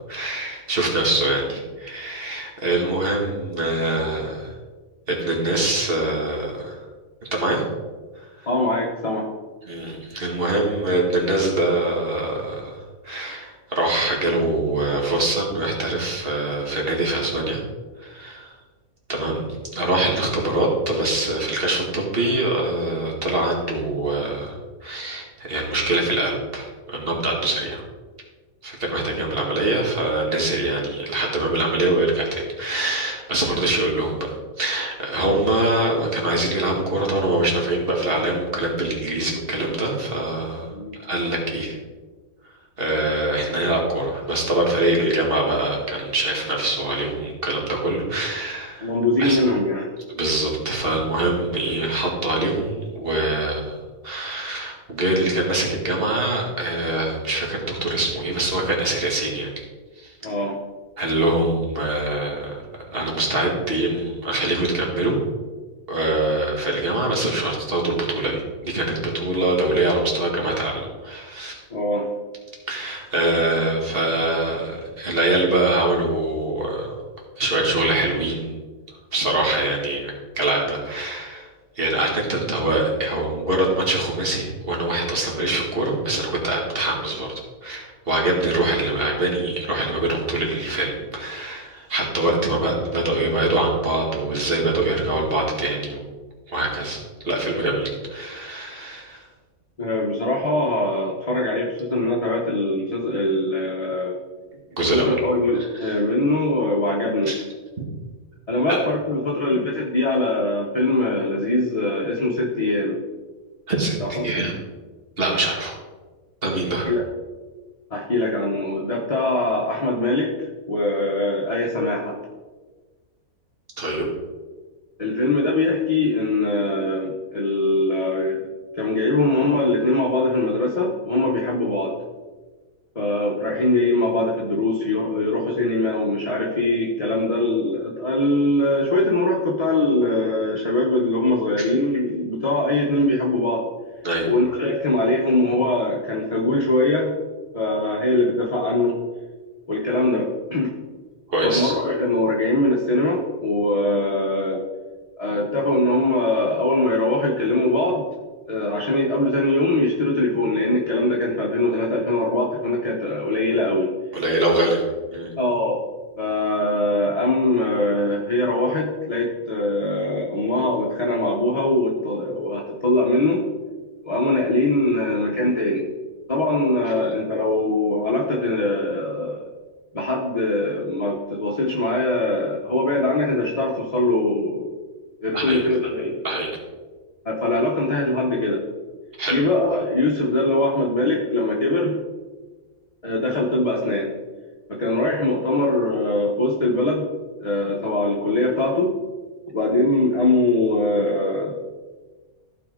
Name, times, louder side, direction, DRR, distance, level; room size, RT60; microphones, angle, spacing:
voice 1, 0.1-4.5 5.1-6.8 7.3-7.6 9.7-17.6 18.0-18.5 19.1-24.6 24.8-27.8 28.6-34.3 34.6-40.7 41.0-41.8 42.8-48.9 49.2-49.4 50.1-53.8 54.0-59.6 60.0-60.1 61.0-62.6 62.9-65.2 65.9-71.6 72.7-76.9 77.4-78.6 79.1-81.5 81.8-87.3 87.6-96.0 96.5-97.0 97.2-99.3 104.7-105.1 105.5-106.0 107.3-107.4 108.7-108.8 113.7-114.5 115.2-115.8 116.4-116.9 123.8-124.1 141.6-141.7 144.0-144.3 151.3-151.7 164.1-164.8 165.1-165.3 185.3-185.6 186.2-186.5 189.2-189.4, right 2 dB, 40° right, -1 dB, 2.1 m, -24 dB
voice 2, 8.5-9.3 40.7-41.0 48.8-49.9 60.2-60.6 71.7-72.1 88.5-88.6 99.8-104.2 104.8-107.3 108.5-113.0 114.0-114.3 116.8-117.0 117.9-122.2 125.0-128.4 128.7-131.9 132.9-143.6 144.2-147.1 147.5-149.0 149.7-150.7 151.4-154.6 155.2-158.1 158.5-163.9 165.4-165.8 166.2-173.4 174.0-175.9 176.3-179.4 179.9-184.7 185.2-186.2 187.2-188.6 189.3-192.0 193.0-194.1 194.7-197.1 197.4-198.9 199.5-201.6, left 2 dB, 30° left, -2 dB, 0.9 m, -22 dB
14.5 x 5.0 x 3.8 m, 1.3 s
omnidirectional pair, 1.5 m